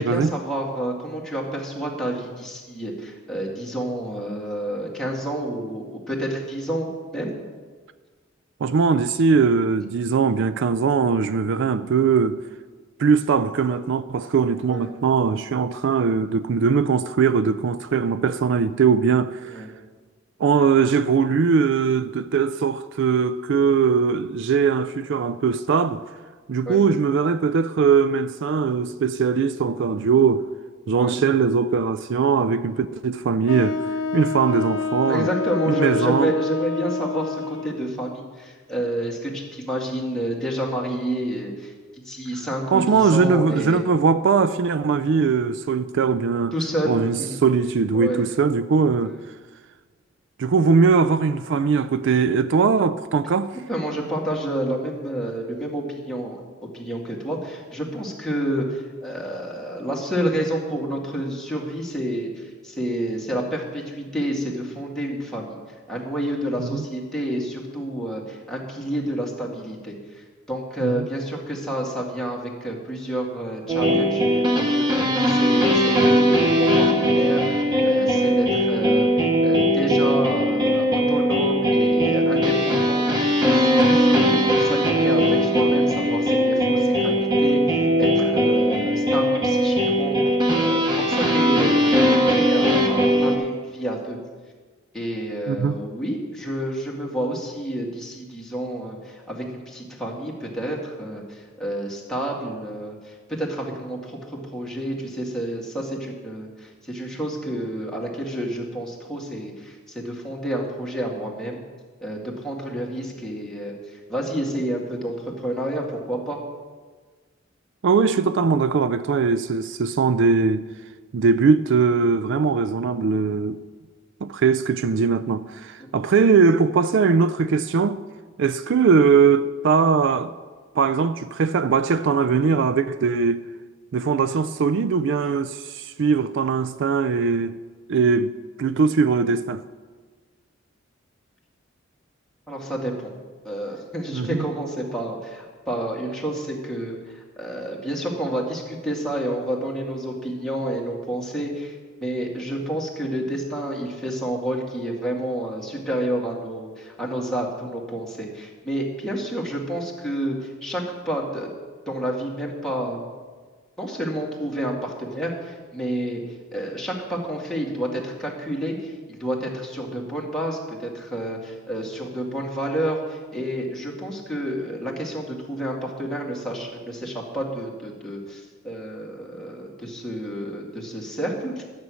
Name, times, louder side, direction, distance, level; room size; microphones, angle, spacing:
voice 1, 0.0-6.9 7.1-7.3 14.7-14.9 19.5-19.7 26.7-26.8 31.0-31.2 35.1-41.7 42.1-43.8 46.5-47.4 47.9-48.2 49.0-49.2 53.7-56.4 56.7-65.5 65.9-83.1 83.4-94.2 94.9-111.6 112.0-113.8 114.1-116.4 142.5-143.1 143.5-151.7 152.0-161.5 161.9-163.0 163.8-166.2 166.5-181.6, right 1 dB, 5° left, 2.1 m, -29 dB
voice 2, 8.6-12.4 13.0-19.7 20.4-26.0 26.5-30.5 30.9-33.8 34.1-35.3 35.7-36.3 42.7-46.5 46.9-49.2 50.4-53.6 66.6-66.8 70.8-71.1 95.5-95.8 117.8-120.6 121.1-123.6 124.2-128.0 128.4-130.3 130.8-133.4 133.9-137.6 137.9-138.3 138.6-139.6 144.1-144.5, right 5 dB, 65° right, 0.4 m, -20 dB
Wind instrument woodwind instrument, 33.5-37.9, left 4 dB, 70° left, 0.7 m, -27 dB
sound 1, 73.7-93.4, equal, 20° right, 1.5 m, -19 dB
12.5 x 8.3 x 6.3 m
head